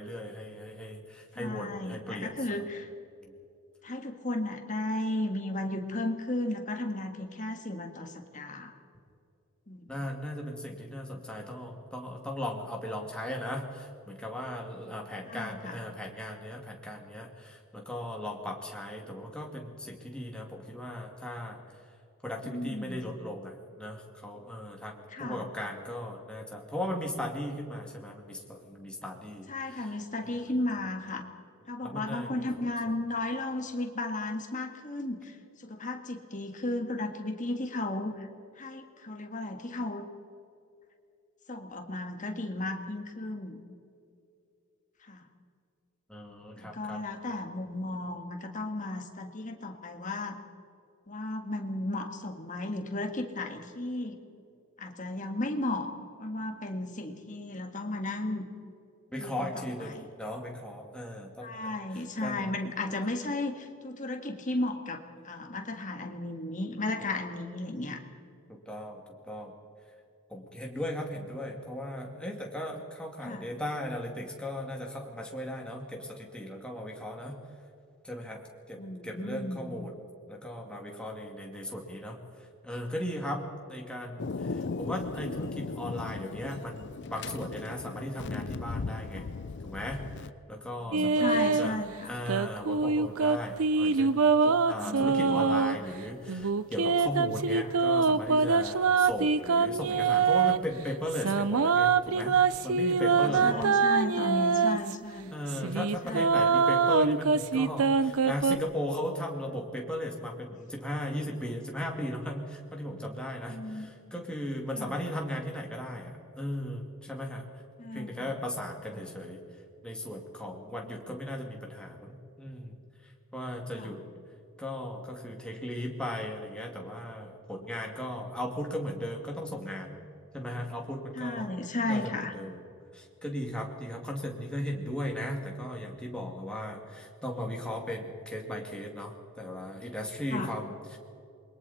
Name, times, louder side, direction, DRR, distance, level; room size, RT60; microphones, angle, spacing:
voice 1, 0.0-2.6 3.2-3.3 9.9-21.6 22.2-30.0 30.3-30.5 31.8-32.3 32.6-32.9 46.1-47.0 59.1-62.5 68.5-69.5 70.3-77.3 78.0-78.4 78.7-80.0 80.3-83.4 83.7-89.3 89.6-91.8 92.1-102.3 102.6-103.7 105.3-117.5 117.9-119.4 119.8-122.7 123.0-124.0 124.6-130.0 130.3-131.5 131.8-132.6 132.9-141.0, left 1 dB, 5° left, 0 dB, 2.4 m, -37 dB
voice 2, 1.4-2.9 3.8-8.7 9.7-9.9 15.2-15.8 22.4-23.2 25.1-25.4 29.5-31.3 31.7-38.3 38.6-40.1 41.5-43.6 45.0-45.2 46.6-50.4 51.1-54.2 54.8-55.9 56.2-58.5 59.2-60.1 61.4-68.0 73.2-73.5 78.8-79.7 89.2-89.3 90.8-92.1 94.7-95.6 102.2-102.4 103.2-105.3 106.0-106.5 113.5-113.9 114.7-114.9 117.8-118.4 118.9-119.1 120.7-121.2 123.7-124.0 131.1-132.3 140.3-140.5, left 2 dB, 35° left, 4 dB, 1.8 m, -35 dB
Thunder, 84.2-90.3, left 4 dB, 55° left, 0.5 m, -37 dB
sound 1, 90.9-91.7 92.3-95.8 96.3-100.6 101.1-104.9 105.5-108.6, right 5 dB, 75° right, 0.6 m, -24 dB
28.0 x 22.0 x 4.3 m, 2.6 s
head